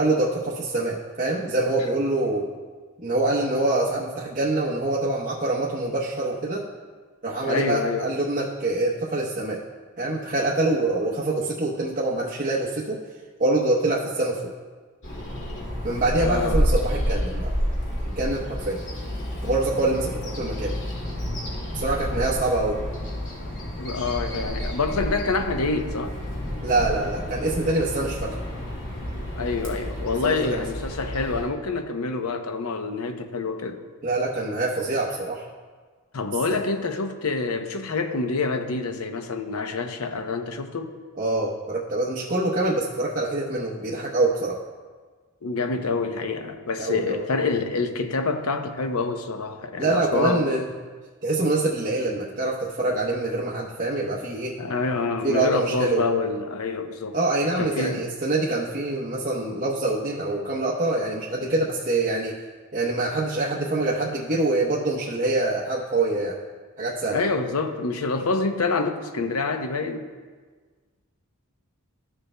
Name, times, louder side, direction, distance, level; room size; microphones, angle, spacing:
voice 1, 0.0-2.5 3.0-6.6 7.2-9.6 10.0-13.0 13.4-14.4 15.8-17.5 18.0-18.8 19.4-20.7 21.7-22.8 26.6-28.4 30.2-30.6 34.0-35.5 41.2-44.6 46.8-47.2 49.8-50.7 51.2-54.6 55.2-56.0 57.1-62.4 62.7-66.3 66.8-67.2, right 2 dB, 40° right, 0.9 m, -25 dB
voice 2, 7.4-8.1 16.2-16.6 23.8-26.2 29.3-33.8 36.1-40.9 45.4-50.5 54.6-57.2 57.6-58.1 67.1-70.1, left 4 dB, 80° left, 0.7 m, -27 dB
Bird vocalization bird call bird song, 15.0-31.4, equal, 60° left, 2.2 m, -30 dB
13.5 x 6.6 x 2.2 m
head